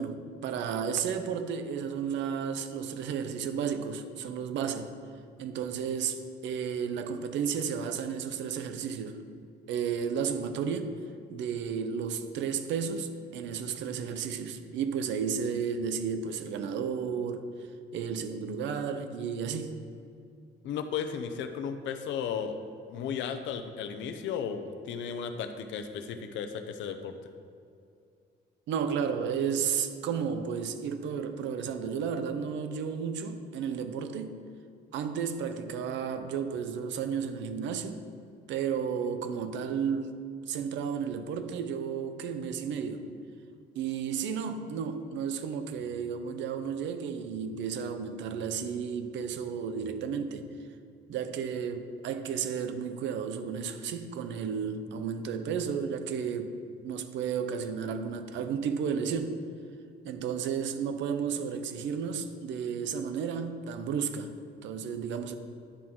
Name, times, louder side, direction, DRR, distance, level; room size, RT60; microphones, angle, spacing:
voice 1, 0.0-4.9 5.4-9.2 9.7-10.9 11.3-17.5 17.9-19.7 28.7-34.3 34.9-38.0 38.5-40.1 40.5-43.0 43.8-50.5 51.1-56.5 56.8-59.4 60.0-64.3 64.6-65.3, right 7 dB, 75° right, 9 dB, 0.7 m, -33 dB
voice 2, 20.6-22.6 22.9-27.2, left 7 dB, 85° left, 8 dB, 0.6 m, -35 dB
9.9 x 3.8 x 5.9 m, 2.4 s
cardioid pair, 155°, 19 cm